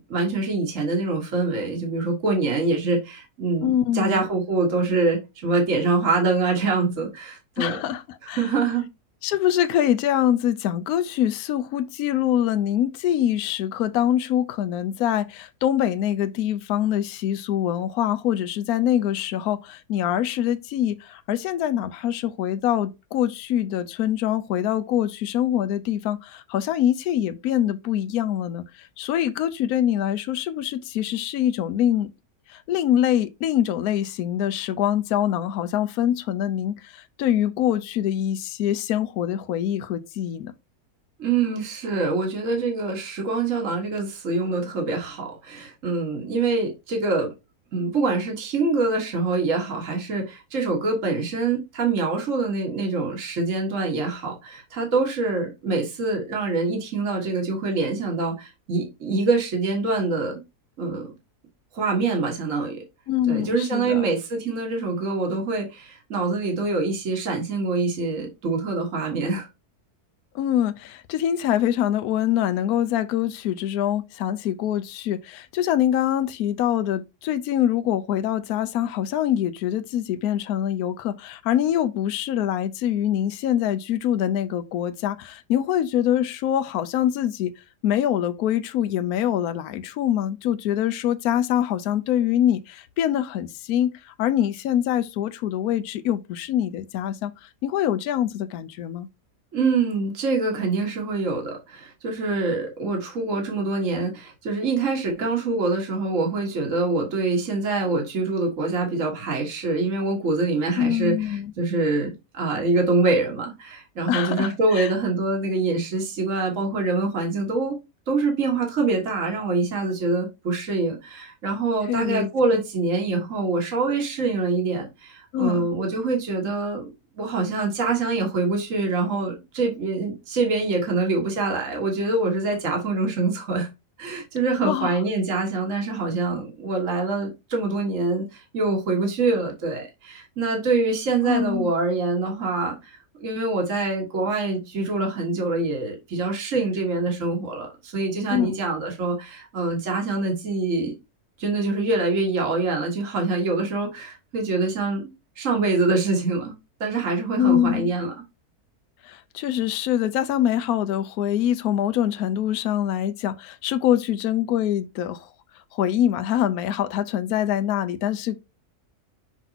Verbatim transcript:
完全是以前的那种氛围，就比如说过年也是，嗯，家家嗯。户户都是什么点上花灯啊这样子，对。是不是可以这样子讲，歌曲似乎记录了您记忆时刻，当初可能在东北那个地方的习俗文化，或者是在那个时候你儿时的记忆。而现在哪怕是回到过去的村庄，回到过去生活的地方，好像一切也变得不一样了呢？所以歌曲对你来说，是不是其实是一种另另类另一种类型的时光胶囊，好像封存了您对于过去的一些鲜活的回忆和记忆呢？嗯，是，我觉得这个“时光胶囊”这个词用得特别好。嗯，因为这个，嗯，不管是听歌的时候也好，还是这首歌本身，它描述的那那种时间段也好，它都是每次让人一听到这个就会联想到一一个时间段的，呃，画面吧，相当于。对，嗯，就是相当于是的。每次听到这首歌，我都会脑子里都有一些闪现过一些独特的画面。嗯，这听起来非常地温暖，能够在歌曲之中想起过去。就像您刚刚提到的，最近如果回到家乡，好像也觉得自己变成了游客，而您又不是来自于您现在居住的那个国家。您会觉得说好像自己没有了归处，也没有了来处吗？就觉得说家乡好像对于你变得很新，而你现在所处的位置又不是你的家乡，您会有这样子的感觉吗？嗯，这个肯定是会有的。就是我出国这么多年，就是一开始刚出国的时候，我会觉得我对现在我居住的国家比较排斥，因为我骨子里面还是嗯。就是，啊，一个东北人嘛。然后就是周围的很多那个饮食习惯，包括人文环境都都是变化特别大，让我一下子觉得不适应。然后可以大概理解。过了几年以后，我稍微适应了一点，嗯，嗯。我就会觉得我好像家乡也回不去，然后这边这边也可能留不下来，我觉得我是在夹缝中生存。就是很怀哦。念家乡，但是好像我来了这么多年又回不去了，对。那对于现在的我嗯。而言的话，因为我在国外居住了很久了，也比较适应这边的生活了。所以就像你嗯。讲的说，呃，家乡的记忆真的就是越来越遥远了，就好像有的时候会觉得像上辈子的事情了，但是还是会很怀嗯。念了。确实是的，家乡美好的回忆，从某种程度上来讲，是过去珍贵的回回忆嘛，它很美好，它存在在那里，但是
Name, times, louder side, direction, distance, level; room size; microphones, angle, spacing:
voice 1, 0.0-8.0 8.2-8.9 41.2-47.3 47.7-60.4 60.8-61.1 61.7-62.8 63.3-69.5 99.5-117.8 118.1-133.7 134.0-150.9 151.4-156.5 156.8-158.1, right 3 dB, 55° right, 1.9 m, -25 dB
voice 2, 3.6-4.2 7.6-8.5 9.2-32.1 32.5-40.5 63.1-64.0 70.3-87.5 87.8-99.1 110.8-111.5 114.1-114.9 121.9-122.3 125.3-125.7 134.6-135.0 141.2-141.7 148.3-148.5 157.4-157.9 159.0-165.3 165.7-168.4, left 11 dB, 75° left, 1.1 m, -24 dB
6.0 x 5.8 x 2.8 m
omnidirectional pair, 1.7 m